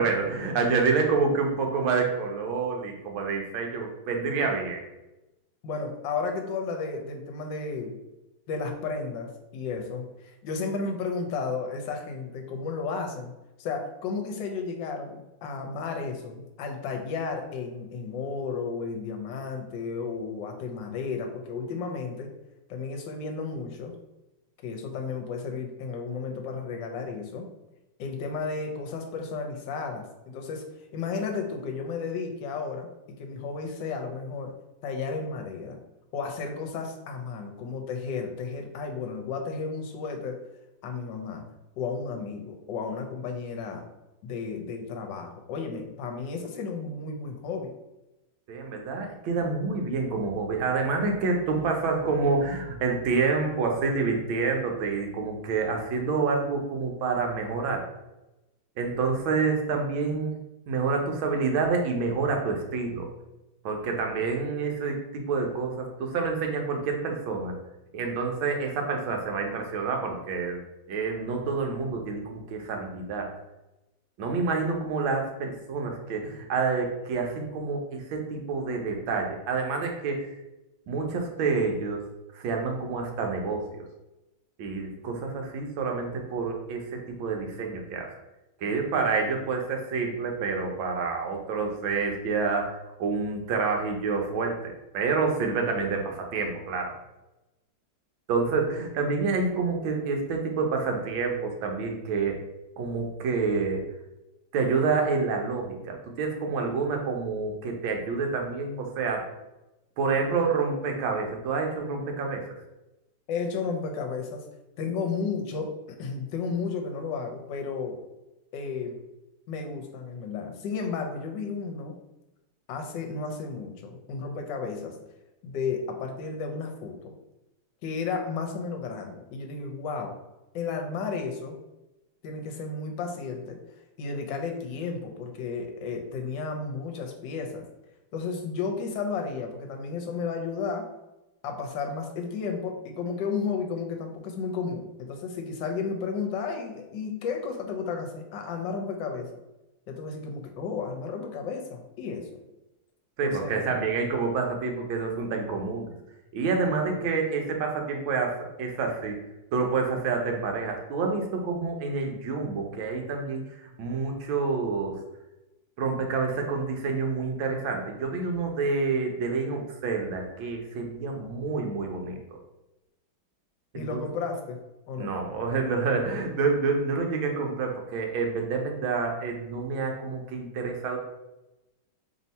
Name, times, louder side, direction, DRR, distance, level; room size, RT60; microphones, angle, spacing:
voice 1, 0.0-4.8 48.5-57.8 58.8-60.4 60.7-63.1 63.6-67.5 67.9-70.6 70.9-73.3 74.2-80.3 80.9-82.0 82.3-83.8 84.6-88.1 88.6-96.9 98.3-102.4 102.8-103.9 104.5-109.2 110.0-112.4 153.2-156.0 156.3-159.2 159.5-165.0 165.8-172.2 173.7-174.0 175.0-181.0, right 4 dB, 80° right, 2 dB, 1.5 m, -28 dB
voice 2, 5.6-8.0 8.5-13.3 13.6-22.3 22.7-23.9 24.6-27.5 28.0-30.6 30.9-32.9 33.2-34.5 34.8-35.8 36.1-40.4 40.8-41.5 41.8-43.9 44.2-47.7 98.7-98.8 113.3-114.4 114.8-118.0 118.5-119.0 119.5-122.0 122.7-124.9 125.4-127.1 127.8-130.2 130.5-131.6 132.2-133.6 134.0-137.6 138.1-140.9 141.4-149.3 149.9-152.3 153.2-153.7 156.6-157.0 173.7-174.6 174.9-175.2, left 5 dB, 70° left, 3 dB, 1.3 m, -33 dB
3.5 x 2.7 x 4.1 m, 0.97 s
omnidirectional pair, 2.2 m